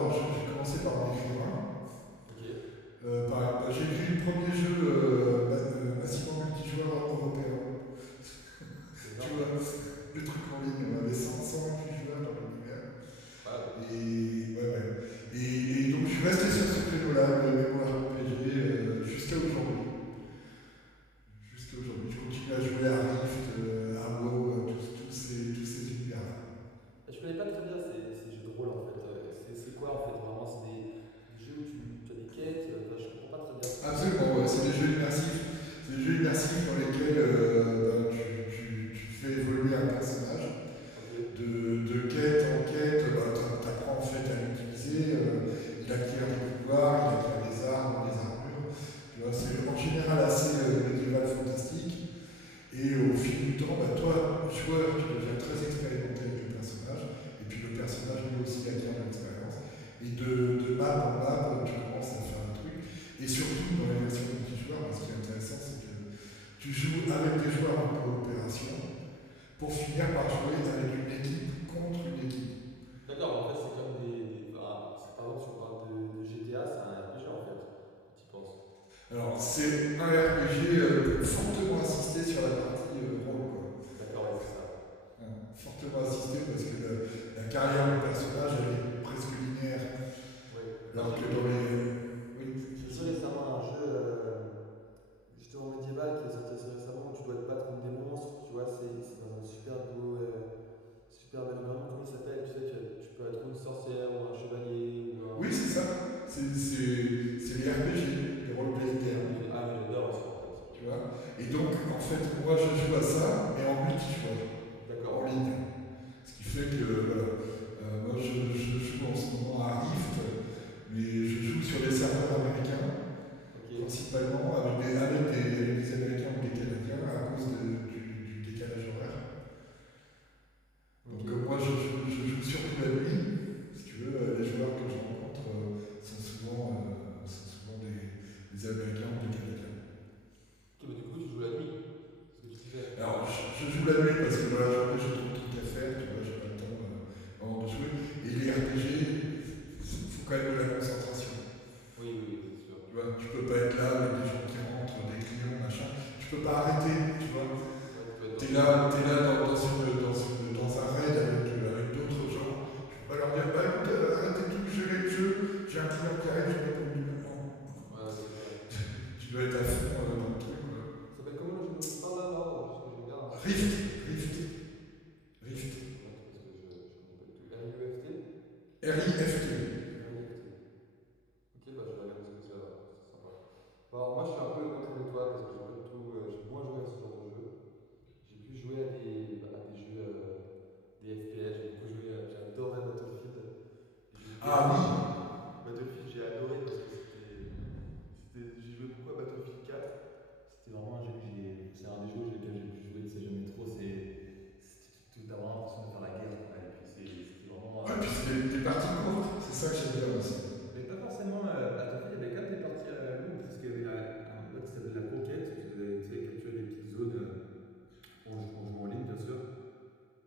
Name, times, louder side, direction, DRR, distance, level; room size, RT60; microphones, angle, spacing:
voice 1, 0.0-1.5 3.0-7.6 7.9-13.5 13.7-19.8 20.3-20.6 21.4-26.3 33.8-40.5 40.7-41.0 41.4-51.8 52.1-68.8 69.3-72.4 78.9-84.0 85.2-90.5 90.9-91.9 92.3-92.5 92.8-93.0 105.4-105.9 106.3-109.3 110.8-114.4 115.1-115.5 116.3-122.9 123.8-129.2 131.1-133.2 133.7-139.7 142.7-151.4 152.9-158.0 158.4-167.4 168.7-170.8 173.3-174.3 175.4-175.6 178.8-179.6 194.2-194.9 197.5-197.8 207.8-210.4, equal, 50° left, -6 dB, 3.2 m, -32 dB
voice 2, 2.3-2.6 9.0-9.4 13.4-13.8 27.1-30.9 31.3-33.9 34.2-34.7 40.9-41.4 73.0-77.7 78.2-78.5 83.9-84.8 90.5-91.5 92.6-94.5 95.3-100.5 101.1-105.5 108.6-110.8 114.8-115.4 123.5-124.0 131.0-131.5 140.8-141.8 142.4-143.0 152.0-152.8 157.9-159.1 167.9-168.6 171.1-173.7 174.2-174.5 175.5-178.3 180.0-180.5 181.6-182.8 183.2-183.6 183.9-187.5 188.3-190.4 191.0-193.5 194.1-195.0 195.3-197.5 198.3-199.9 200.7-204.1 204.6-208.1 210.7-217.4 218.0-219.4, right 1 dB, 80° right, -2 dB, 2.1 m, -40 dB
13.0 x 11.0 x 3.6 m, 2.2 s
head